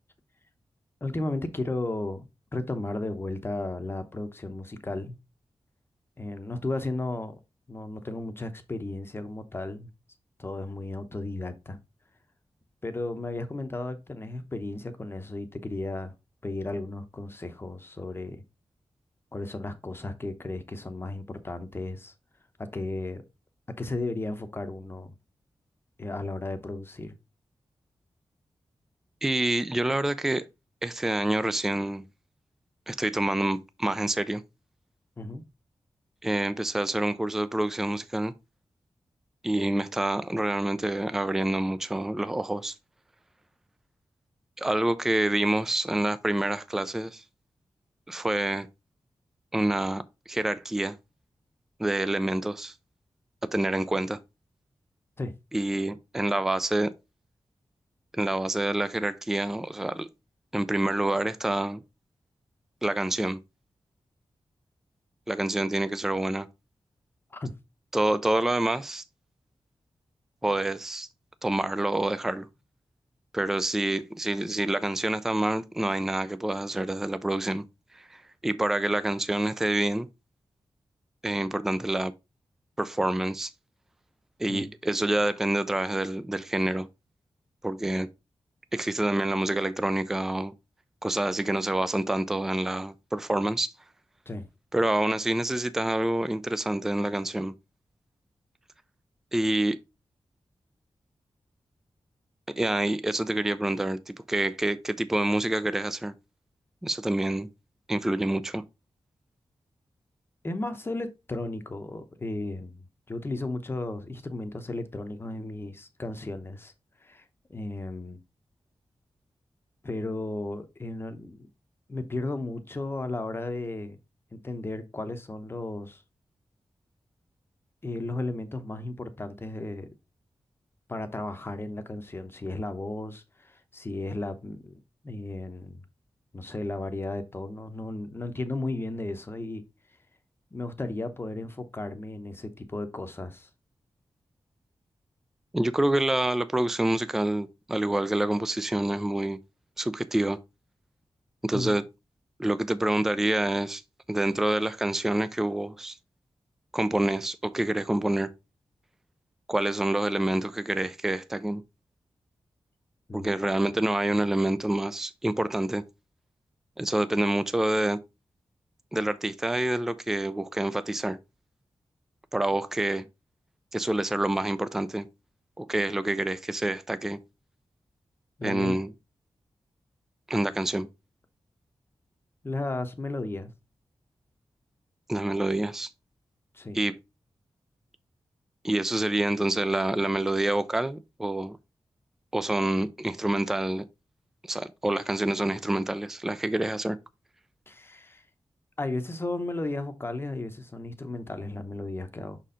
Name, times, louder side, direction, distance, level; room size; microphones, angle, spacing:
voice 1, 1.0-2.3 2.5-5.2 6.2-7.3 7.7-9.9 10.4-11.8 12.8-16.1 16.4-18.4 19.3-22.1 22.6-23.2 23.8-25.1 26.0-27.2 35.2-35.4 55.2-55.3 67.3-67.5 84.5-84.7 94.3-94.5 110.4-116.7 117.0-117.2 117.5-118.2 119.8-121.5 121.9-124.0 124.3-126.0 127.8-129.9 130.9-135.8 136.3-139.6 140.5-143.5 151.5-151.8 163.1-163.3 178.4-178.8 182.4-183.5 186.5-186.8 197.7-198.2 198.8-202.4, left 2 dB, 25° left, 0.8 m, -34 dB
voice 2, 29.2-30.5 30.8-32.0 32.9-34.4 36.2-38.3 39.4-42.8 44.6-47.2 48.1-48.7 49.5-50.9 51.8-52.7 53.4-54.2 55.5-56.9 58.1-60.1 60.5-61.8 62.8-63.4 65.3-66.5 67.9-69.0 70.4-71.1 71.4-72.5 73.3-77.6 77.9-80.1 81.2-82.1 82.8-83.5 84.4-86.9 87.6-88.1 88.7-90.5 91.0-93.7 94.7-97.5 99.3-99.8 102.6-106.1 106.8-107.5 107.9-108.6 145.5-149.4 149.8-150.4 151.4-151.8 152.4-153.8 154.1-156.0 156.7-158.3 159.5-161.6 163.1-165.8 166.8-168.0 168.9-171.2 172.3-173.1 173.7-175.1 175.6-177.2 178.4-178.9 180.3-180.9 185.1-185.9 186.7-187.0 188.6-191.6 192.3-193.9 194.5-197.0, right 1 dB, 5° right, 0.3 m, -27 dB
6.1 x 4.2 x 3.7 m
wide cardioid pair, 170°, 10 cm